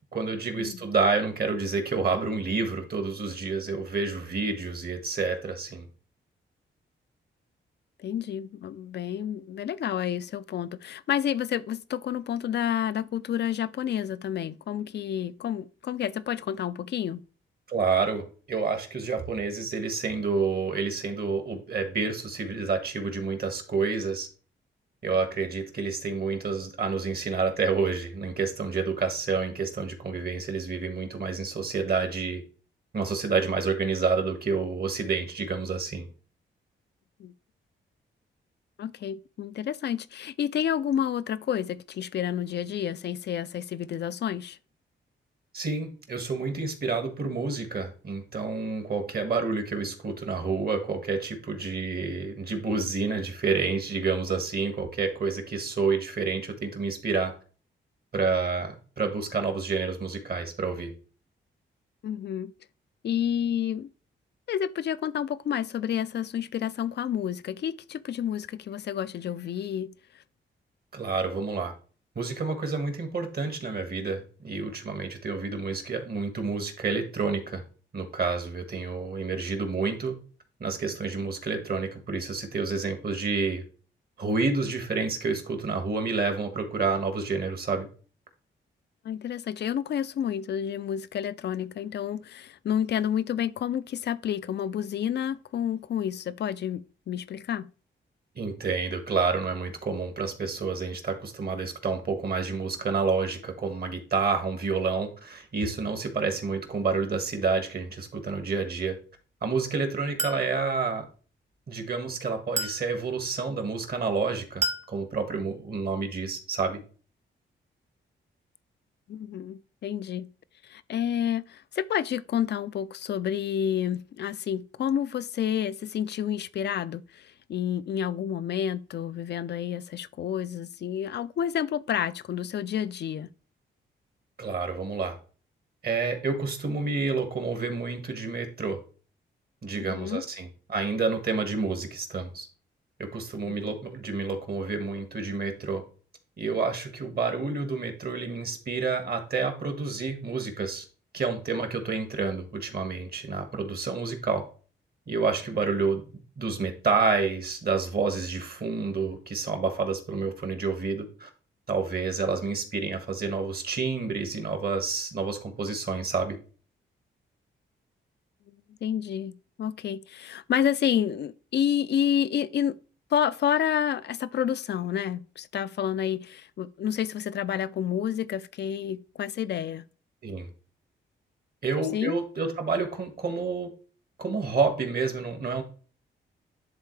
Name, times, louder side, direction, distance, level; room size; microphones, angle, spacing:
voice 1, 0.1-5.9 17.7-24.3 25.0-32.4 32.9-36.1 45.5-57.3 58.1-60.9 70.9-71.7 72.1-77.6 77.9-80.2 80.6-83.6 84.2-87.9 98.3-109.0 109.4-111.0 111.7-114.6 114.9-116.8 134.4-135.2 135.8-138.8 139.6-142.5 143.0-145.8 146.4-150.8 151.1-154.4 155.1-156.0 156.4-161.3 161.7-166.4 180.2-180.5 181.6-183.7 184.2-185.6, right 4 dB, 50° right, 1.7 m, -29 dB
voice 2, 8.0-17.2 37.2-37.3 38.8-44.6 62.0-62.5 63.0-63.9 64.5-69.9 89.0-97.7 119.1-120.3 120.6-133.3 139.9-140.2 143.5-143.6 168.8-172.8 173.1-179.8 181.9-182.1, left 9 dB, 60° left, 0.4 m, -29 dB
Chink clink, 110.2-110.5 112.6-112.9 114.6-114.9, right 2 dB, 35° right, 1.2 m, -29 dB
10.5 x 3.7 x 3.2 m
cardioid pair, 80°, 20 cm